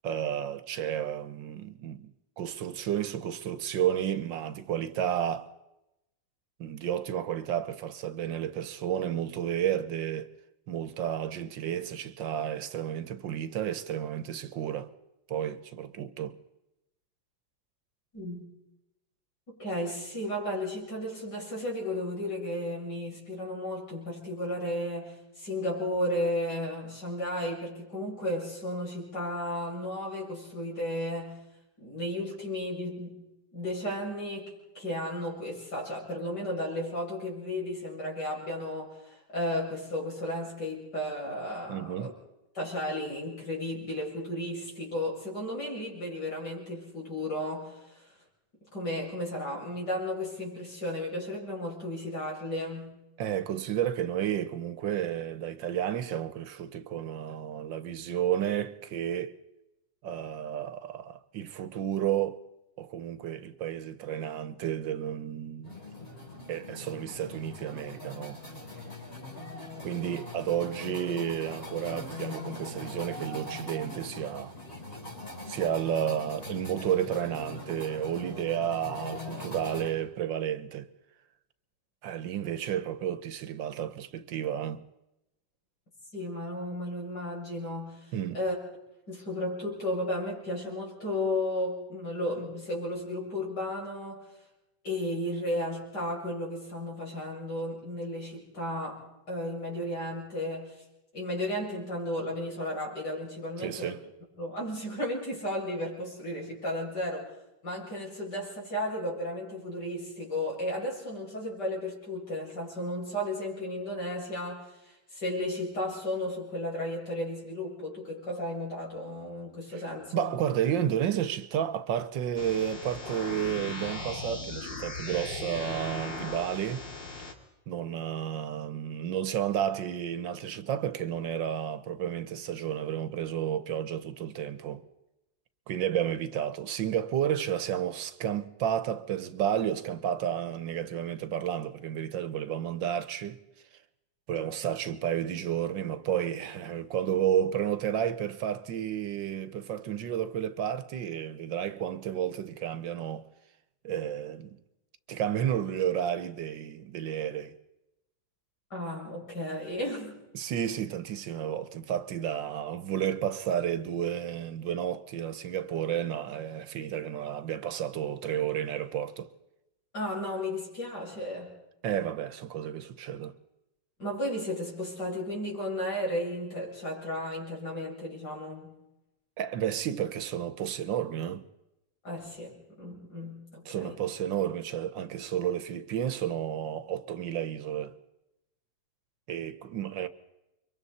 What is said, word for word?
eh, c'è mm, costruzioni su costruzioni, ma di qualità, mm, di ottima qualità per far stare bene le persone, molto verde, molta gentilezza, città estremamente pulita e estremamente sicura, poi soprattutto. Mm. Ok, sì, vabbè, le città del sud-est asiatico devo dire che mi ispirano molto, in particolare Singapore, Shanghai, perché comunque sono città nuove, costruite negli ultimi di- decenni che hanno questa, cioè perlomeno dalle foto che vedi sembra che abbiano eh, questo, questo landscape eh, Mhm. taciali incredibile, futuristico. Secondo me lì vedi veramente il futuro come, come sarà? Mi danno questa impressione, mi piacerebbe molto visitarle. Eh, considera che noi comunque da italiani siamo cresciuti con eh, la visione che eh, il futuro o comunque il paese trainante del- è- è- sono gli Stati Uniti d'America, no? Quindi ad oggi ancora viviamo con questa visione che l'Occidente sia, sia il, il motore trainante o l'idea culturale prevalente. Eh, lì invece proprio ti si ribalta la prospettiva. Sì, ma lo, me lo immagino. Eh. Mm. Eh, soprattutto, vabbè, a me piace molto, mm, lo, seguo lo sviluppo urbano e in realtà quello che stanno facendo nelle città, eh, in Medio Oriente. In Medio Oriente intendo la penisola arabica Sì, principalmente, sì. perché loro hanno sicuramente i soldi per costruire città da zero, ma anche nel sud-est asiatico è veramente futuristico e adesso non so se vale per tutte, nel senso non so ad esempio in Indonesia se le città sono su quella traiettoria di sviluppo. Tu che cosa hai notato in questo Ma senso? guarda, io in Indonesia città, a parte, a parte Denpasar, che è la città più grossa di Bali, non, eh, non siamo andati in altre città perché non era propriamente stagione, avremmo preso pioggia tutto il tempo. Quindi abbiamo evitato. Singapore ce la siamo scampata per sbaglio, scampata negativamente parlando, perché in verità volevamo andarci, volevamo starci un paio di giorni, ma poi eh, quando prenoterai per farti, per farti un giro da quelle parti, eh, vedrai quante volte ti cambiano, eh, ti cambiano gli orari dei- degli aerei. Ah, ok. Sì, sì, tantissime volte. Infatti, da voler passare due, due notti a Singapore, no, è finita che non abbiamo passato tre ore in aeroporto. Ah, no, mi dispiace. Eh, vabbè, sono cose che succedono. Ma voi vi siete spostati quindi con aerei, inter- cioè tra internamente, diciamo? Eh, beh, sì, perché sono posti enormi, no? Eh sì, mm, mm, Sono ok. posti enormi, cioè anche solo le Filippine sono ottomila isole. E,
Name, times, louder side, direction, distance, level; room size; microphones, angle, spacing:
voice 1, 0.0-5.5 6.6-10.3 10.7-14.9 15.3-16.4 41.7-42.1 53.2-59.4 60.0-62.4 62.8-65.8 66.5-68.4 69.8-74.5 75.5-80.9 82.0-84.8 88.1-88.4 103.6-104.0 120.1-126.9 127.7-134.8 135.7-143.4 144.3-153.3 153.8-154.6 155.1-157.6 160.3-169.3 171.8-173.4 179.4-181.5 183.7-188.0 189.3-190.1, right 10 dB, 90° right, 1.7 m, -31 dB
voice 2, 18.1-18.5 19.5-31.4 31.8-33.2 33.5-42.1 42.5-48.1 48.7-53.0 86.1-88.6 89.1-94.3 94.8-100.7 101.1-104.0 104.4-107.3 107.6-120.3 158.7-160.2 169.9-171.5 174.0-178.7 182.0-184.0, left 1 dB, 65° left, 8.0 m, -34 dB
sound 1, 65.6-79.9, left 2 dB, 30° left, 5.2 m, -41 dB
sound 2, 122.4-127.3, left 3 dB, 80° left, 3.4 m, -38 dB
29.5 x 24.5 x 4.2 m
omnidirectional pair, 2.0 m